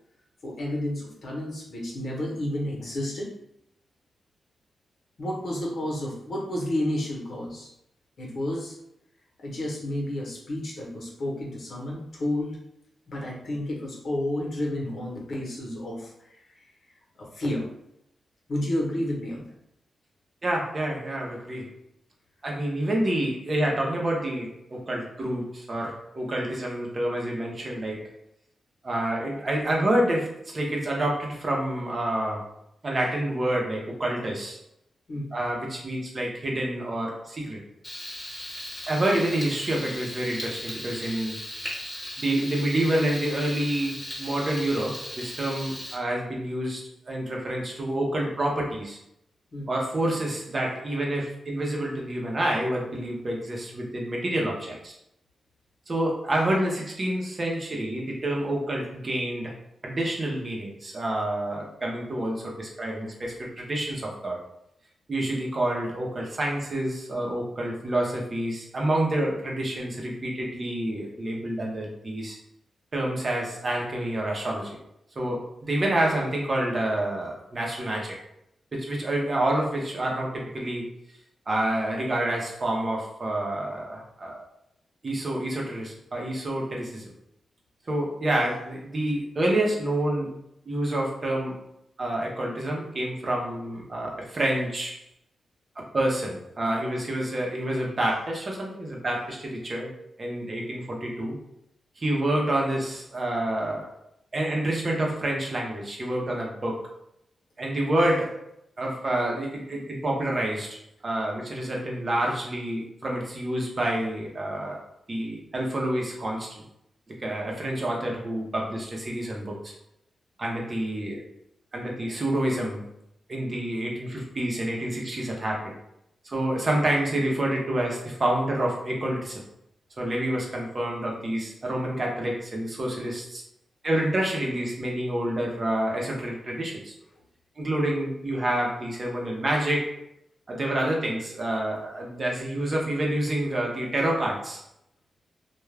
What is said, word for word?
for evidence of tunnels which never even existed? What was the cause of, what was the initial cause? It was uh, just maybe a speech that was spoken to someone, told, but I think it was all driven on the basis of, of fear. Would you agree with me on that? Yeah, yeah, yeah, I would agree. I mean, even the yeah, talking about the occult groups or occultism term as you mentioned, like uh, it, I I've heard it's like it's adopted from uh, a Latin word like occultus, Hmm. uh, which means like hidden or secret. I've heard even the history of it was very interesting because in the, in the medieval and the early modern Europe, this term uh, has been used in reference to occult properties Hmm. or forces that, even if invisible to the human eye, were believed to exist within material objects. So I've heard in the sixteenth century, the term occult gained additional meanings, uh, coming to also describing specific traditions of thought, usually called occult sciences or occult philosophies. Among the traditions repeatedly labeled under these terms as alchemy or astrology. So they even have something called uh, natural magic, which which are, all of which are now typically uh, regarded as form of uh, uh, eso esotericism, uh, esotericism. So yeah, the earliest known use of term uh, occultism came from uh, a French a person. Uh, he was he was a, he was a Baptist or something. He was a Baptist teacher in eighteen forty-two. He worked on this uh, en- enrichment of French language. He worked on a book, and the word of uh, it, it, it popularized, uh, which resulted largely from its use by uh, the Alpha Louis Constant, like a, a French author who published a series of books under the under the pseudoism in the eighteen fifties and eighteen sixties that happened. So sometimes he referred it to as the founder of occultism. So Levi was confirmed of these Roman Catholics and socialists. They were interested in these many older uh, esoteric traditions, including you have the ceremonial magic. Uh, there were other things. Uh, there's the use of even using uh, the tarot cards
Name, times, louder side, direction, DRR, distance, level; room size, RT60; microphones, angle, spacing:
voice 1, 0.4-3.3 5.2-7.7 8.2-8.8 9.4-12.6 13.1-16.4 17.1-17.6 18.5-19.5 35.1-35.3 49.5-49.7, left 1 dB, 65° left, -3 dB, 0.9 m, -31 dB
voice 2, 20.4-21.7 22.4-28.0 28.8-32.5 32.8-34.6 35.3-37.6 38.9-41.4 42.2-49.0 49.7-55.0 55.9-59.5 59.8-64.4 65.1-72.4 72.9-74.8 75.2-78.2 78.7-80.9 81.5-84.4 85.0-87.0 87.9-90.3 90.7-91.6 92.0-95.0 95.8-101.4 102.0-103.9 104.3-106.9 107.6-108.5 108.8-114.8 115.1-116.6 117.2-119.7 120.4-121.2 121.7-122.9 123.3-125.8 126.2-129.4 130.0-133.4 133.8-136.9 137.6-140.0 140.5-144.6, right 1 dB, 40° right, -1 dB, 0.7 m, -28 dB
Frying (food), 37.8-46.0, left 1 dB, 20° left, 0.9 m, -37 dB
2.3 x 2.3 x 3.2 m, 0.79 s
cardioid pair, 85°, 0 cm